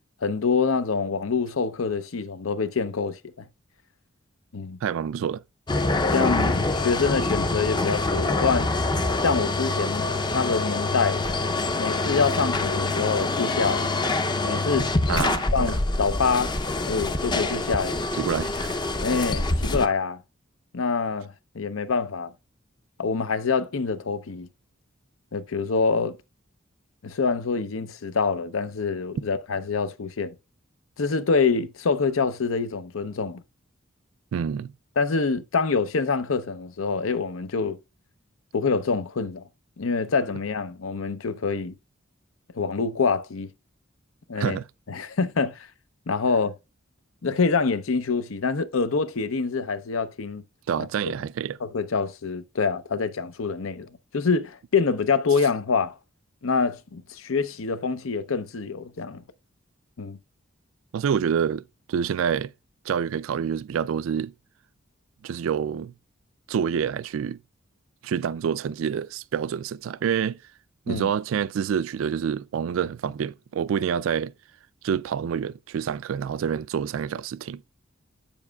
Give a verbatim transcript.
很多那种网络授课的系统都被建构起来，嗯，还蛮不错的。这样学生的选择也比较多。不然像我之前那个年代，每次要上课的时候不下雨，每次上早八我就不是下雨，起不来。哎，起不来啊，那也没办法，我们还是要硬着头皮。呃，比如说，虽然说已经迟到了，但是人还是要出现，这是对授课教师的一种尊重。嗯。但是当有线上课程的时候，哎，我们就不会有这种困扰，因为再怎么样，我们就可以网络挂机，哎，然后可以让眼睛休息，但是耳朵铁定是还是要听。对啊，这样也还可以啊。授课教师，对啊，他在讲述的内容就是变得比较多样化，那学习的风气也更自由，这样，嗯。那所以我觉得就是现在教育可以考虑就是比较多是。就是由作业来去去当做成绩的标准审查，因为你说现在知识的取得就是网络真的很方便，我不一定要在就是跑那么远去上课，然后这边坐三个小时听。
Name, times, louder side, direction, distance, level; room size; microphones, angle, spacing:
voice 1, 0.2-3.5 4.5-4.8 6.1-8.7 9.2-11.2 11.8-13.9 14.4-15.2 15.5-16.5 16.9-18.0 19.0-20.2 20.7-22.3 23.0-24.5 25.3-26.2 27.0-30.3 31.0-33.4 35.0-37.8 38.5-39.4 39.8-41.7 42.5-43.5 44.3-44.6 44.9-45.7 46.1-46.5 47.2-50.4 50.8-50.9 51.6-55.9 56.4-59.2 60.0-60.2 70.9-71.1, left 4 dB, 80° left, 0.7 m, -26 dB
voice 2, 4.8-5.4 15.1-15.7 18.2-18.9 34.3-34.7 44.4-44.6 50.7-51.6 60.9-61.6 61.9-62.5 62.9-64.3 65.2-65.9 66.5-67.4 68.0-70.4 70.9-74.3 74.8-77.6, right 7 dB, 75° right, 0.3 m, -27 dB
sound 1, 5.7-19.9, left 2 dB, 20° left, 0.6 m, -25 dB
8.4 x 7.1 x 2.3 m
head